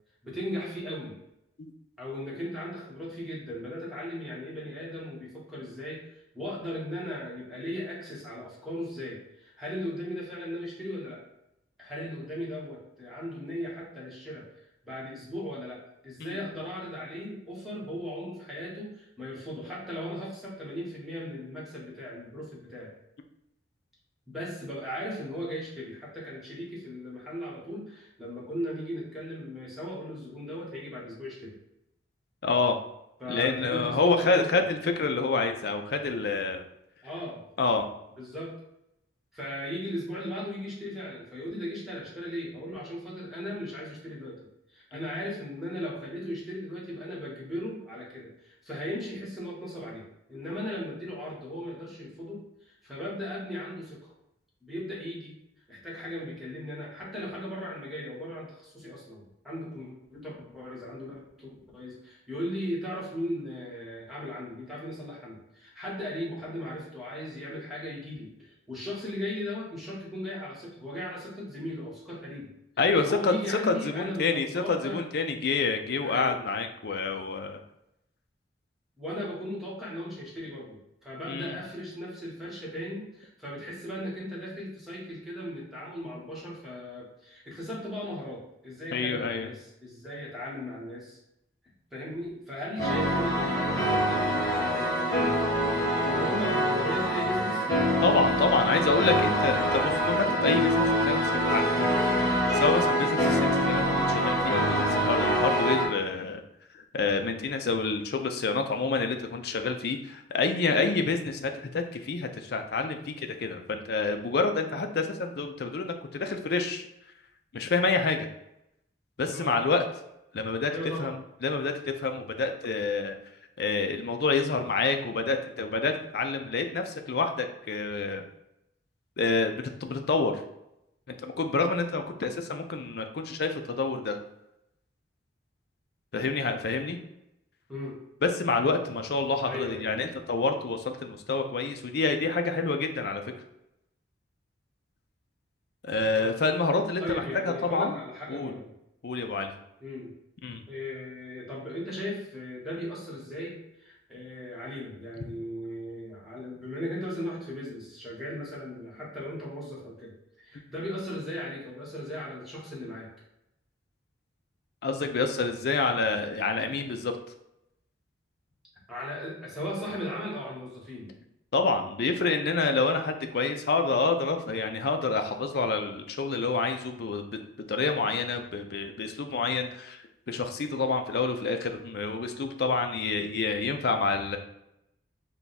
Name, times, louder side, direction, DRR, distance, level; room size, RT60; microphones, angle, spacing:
voice 1, 0.2-1.1 2.0-11.2 11.8-14.5 14.9-22.9 24.3-31.6 33.2-34.6 37.0-37.5 38.2-38.6 39.3-44.4 44.7-54.1 54.6-55.3 55.7-72.5 73.0-75.1 76.0-76.4 79.0-91.2 91.9-95.4 95.7-97.7 119.3-119.5 120.7-121.2 137.7-138.0 139.5-139.9 146.1-146.3 147.0-148.7 149.8-150.1 150.7-163.1 168.9-171.1, left 1 dB, ahead, -6 dB, 1.2 m, -37 dB
voice 2, 32.4-32.8 33.3-36.6 37.6-37.9 72.8-77.6 81.3-81.6 88.9-89.5 98.0-101.8 102.2-106.4 106.9-116.9 117.5-118.2 119.2-119.8 120.3-120.7 121.0-121.1 121.4-123.2 123.6-128.2 129.2-130.4 131.2-134.2 136.1-137.0 138.2-143.2 145.8-148.0 148.3-148.5 149.0-149.5 150.4-150.6 164.8-167.1 171.5-177.3 177.7-180.0 180.3-184.4, left 4 dB, 60° left, 6 dB, 0.4 m, -28 dB
sound 1, 92.8-105.9, equal, 20° left, 1.1 m, -25 dB
3.5 x 2.3 x 4.1 m, 0.82 s
head